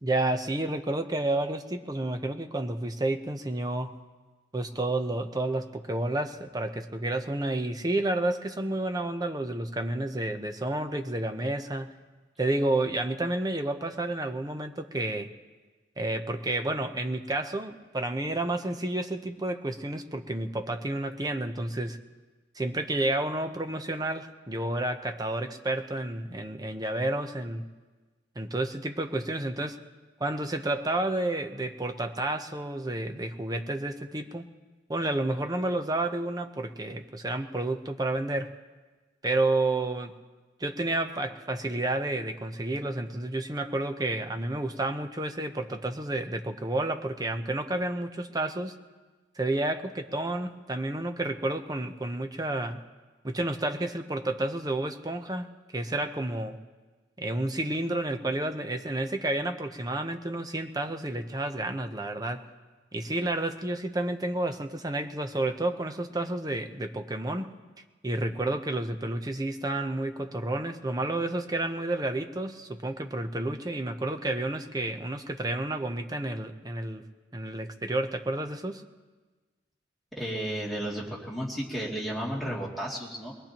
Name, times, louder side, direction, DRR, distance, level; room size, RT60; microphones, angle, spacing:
voice 1, 0.0-4.0 4.5-11.9 12.4-15.3 16.0-22.0 22.6-27.6 28.4-29.8 30.2-34.4 34.9-38.6 39.2-40.2 40.6-48.8 49.4-52.8 53.2-55.5 55.7-56.6 57.2-62.5 62.9-67.5 68.0-77.0 77.3-78.8, right 2 dB, 20° right, 6 dB, 0.8 m, -30 dB
voice 2, 80.2-83.3, right 1 dB, ahead, -5 dB, 2.6 m, -33 dB
22.5 x 20.5 x 3.0 m, 1.3 s
head